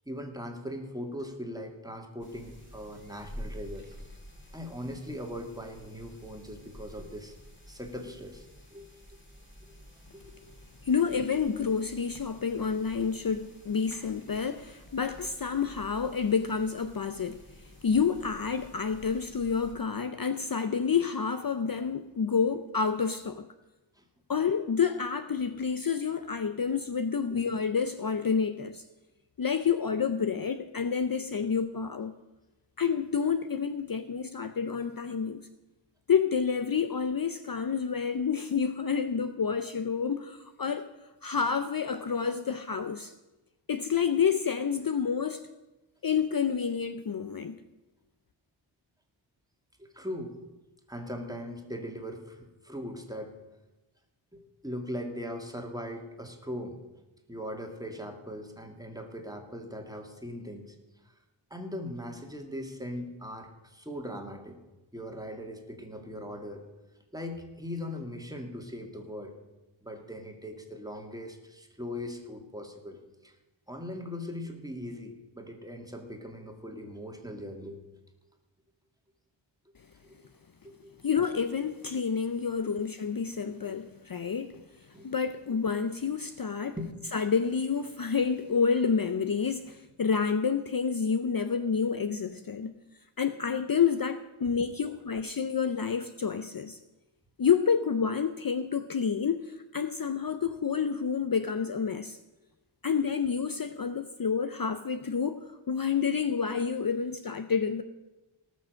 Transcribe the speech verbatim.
Even transferring photos feel like transporting uh, national treasures. I honestly avoid buying new phones just because of this setup stress. You know, even grocery shopping online should be simple, but somehow it becomes a puzzle. You add items to your cart, and suddenly half of them go out of stock. Or the app replaces your items with the weirdest alternatives. Like you order bread and then they send you pav. And don't even get me started on timings. The delivery always comes when you are in the washroom or halfway across the house. It's like they sense the most inconvenient moment. True, and sometimes they deliver f- fruits that look like they have survived a storm. You order fresh apples and end up with apples that have seen things. And the messages they send are so dramatic. Your rider is picking up your order like he's on a mission to save the world. But then he takes the longest, slowest route possible. Online grocery should be easy, but it ends up becoming a full emotional journey. You know, even cleaning your room should be simple, right? But once you start, suddenly you find old memories, random things you never knew existed, and items that make you question your life choices. You pick one thing to clean, and somehow the whole room becomes a mess. And then you sit on the floor halfway through, wondering why you even started in the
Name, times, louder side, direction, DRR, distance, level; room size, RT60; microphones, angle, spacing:
voice 1, 0.1-4.0 4.5-7.3 7.7-9.2 10.1-10.5 24.0-24.1 27.3-27.4 31.5-31.6 49.8-50.4 50.9-53.3 54.3-56.8 57.3-60.7 61.5-64.6 64.9-66.7 67.1-69.3 69.8-73.3 73.7-77.8 80.0-80.3 80.6-80.9 82.8-82.9 83.6-83.7 84.9-85.1 86.8-86.9 94.5-94.6 94.8-95.0, equal, 5° right, 3 dB, 2.2 m, -40 dB
sound 1, 2.2-19.7, equal, 25° left, 3.8 m, -50 dB
voice 2, 10.8-17.4 17.8-23.5 24.3-28.9 29.4-32.1 32.8-35.4 36.1-40.9 41.2-43.1 43.7-45.5 46.0-47.6 81.0-84.6 85.0-86.8 87.1-92.7 93.2-96.8 97.4-102.2 102.8-107.8, left 6 dB, 45° left, 10 dB, 0.7 m, -29 dB
18.5 x 6.3 x 6.4 m, 1.1 s
wide cardioid pair, 55°, 49 cm